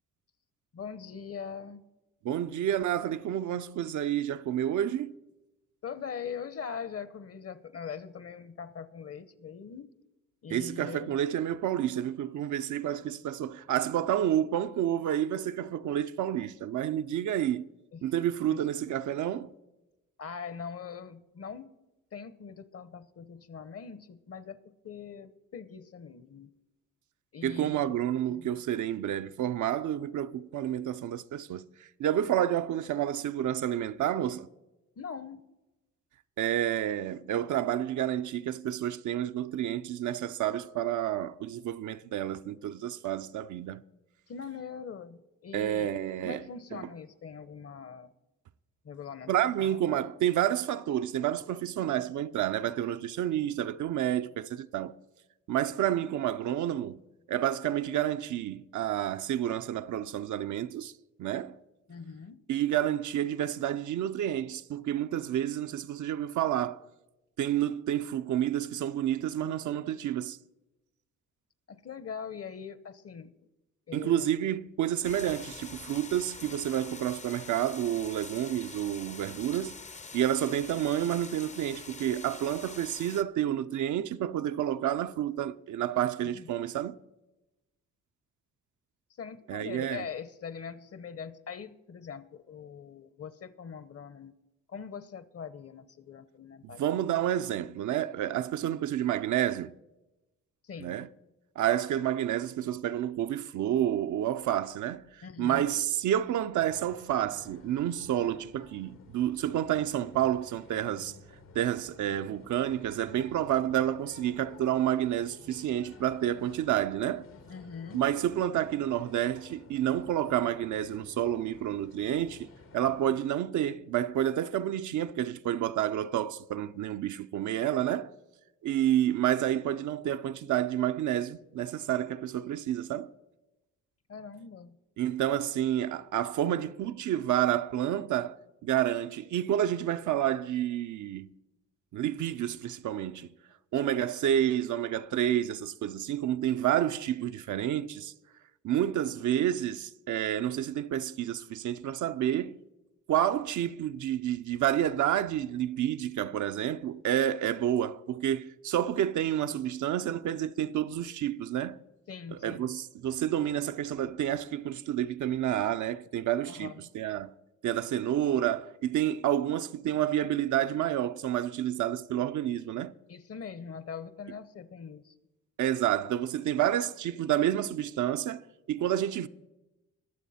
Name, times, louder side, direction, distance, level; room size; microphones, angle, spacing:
voice 1, 0.7-1.8 5.8-9.9 10.4-11.2 17.9-18.0 18.5-18.6 20.2-21.7 22.1-24.6 24.8-26.5 27.3-28.0 28.3-28.5 35.0-35.5 44.3-45.9 46.2-48.1 48.8-49.3 49.6-49.8 61.9-62.4 71.7-73.3 73.9-74.2 86.2-86.5 89.2-94.3 94.7-96.8 100.6-101.0 105.2-105.7 117.5-118.0 134.1-134.8 162.1-162.8 166.4-166.9 173.1-175.1, left 6 dB, 45° left, 0.8 m, -42 dB
voice 2, 2.2-5.1 10.5-17.7 18.0-19.5 27.4-34.5 36.4-43.8 45.5-46.4 46.7-46.9 49.3-54.9 55.5-57.0 57.3-60.9 61.2-61.6 62.5-66.8 67.4-70.4 73.9-79.7 80.1-86.9 89.5-90.1 96.6-99.7 100.8-101.1 101.6-111.1 111.5-117.3 117.9-122.5 122.7-128.1 128.6-133.1 135.0-138.3 138.6-141.3 141.9-143.3 143.7-148.1 148.6-152.6 153.1-161.8 162.3-167.3 167.6-172.9 175.6-179.3, right 11 dB, 65° right, 0.5 m, -29 dB
sound 1, 75.0-83.2, left 4 dB, 20° left, 0.5 m, -45 dB
sound 2, 106.6-123.1, left 4 dB, 85° left, 1.8 m, -53 dB
21.5 x 7.2 x 4.2 m
supercardioid pair, 60°, 32 cm